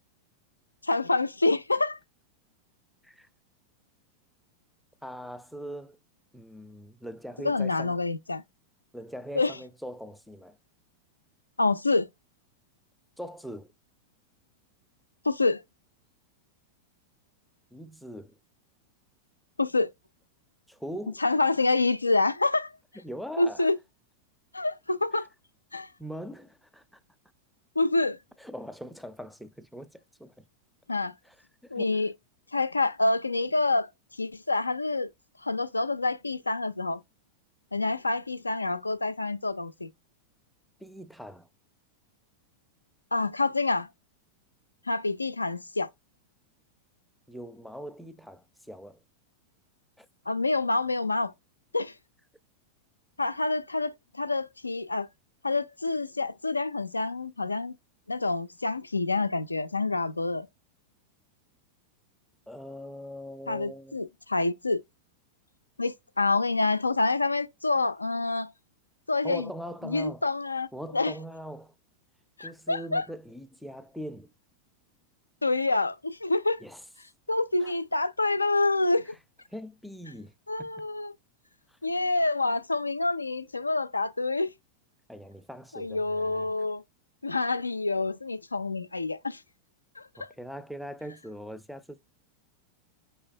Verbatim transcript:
长方形。它是嗯，人家会在这很难，我上，跟你讲。人家会在上面做东西嘛？哦，是桌子、不是？椅子、不是橱，长方形的椅子啊？有啊，不是，门，不是我把全部长方形的全部讲出来。啊！你猜看，呃，给你一个提示啊，它是很多时候都是在地上的时候，人家会放在地上，然后够在上面做东西地毯、啊。靠近啊，它比地毯小有毛的地毯，小了，啊，没有毛，没有毛。它它的它的它的皮啊，它的质像质量很像，好像那种橡皮这样的感觉，像 rubber。它的呃，质材质，你啊，我跟你讲，通常在上面做，嗯，做一些哦我懂了，懂运了，动啊。我懂了，就是那个瑜伽垫对呀、，yes，happy，恭喜你答对了。耶！哇，聪明哦你，全部都答对。哎呀，你放哎水的嘛呦，哪里有？是你聪明。哎呀，，OK 啦，OK 啦，这样子我们下次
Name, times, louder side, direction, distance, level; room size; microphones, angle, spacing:
voice 1, 0.8-2.0 7.4-8.4 9.3-9.6 11.6-12.1 15.2-15.6 19.6-19.9 21.2-22.8 23.4-23.7 24.5-25.3 25.7-25.9 27.8-28.2 30.9-31.1 31.7-32.1 32.5-33.9 34.2-35.1 35.4-37.0 37.7-39.9 43.1-43.9 44.9-45.9 50.3-51.3 51.7-51.9 53.2-55.1 55.4-57.7 58.1-60.5 63.5-64.8 65.8-68.5 69.1-69.5 69.8-70.7 70.9-71.1 72.4-73.0 75.4-76.6 77.3-79.1 80.5-81.1 81.8-84.5 85.7-86.8 87.2-89.4 90.0-90.1, left 3 dB, 80° left, 0.4 m, -27 dB
voice 2, 5.0-6.0 6.3-8.0 8.9-10.6 13.2-13.7 17.7-18.4 20.7-21.2 23.0-23.7 26.0-27.0 28.4-30.4 31.2-31.4 31.8-32.0 40.8-41.5 47.3-49.0 50.0-50.1 62.5-64.0 69.2-70.2 70.7-71.7 72.4-74.3 76.6-76.8 77.6-77.7 79.5-80.3 80.6-80.9 81.7-81.8 85.1-86.7 90.2-92.0, equal, ahead, 0.5 m, -41 dB
5.4 x 3.3 x 2.6 m
figure-of-eight pair, 90°, 0 cm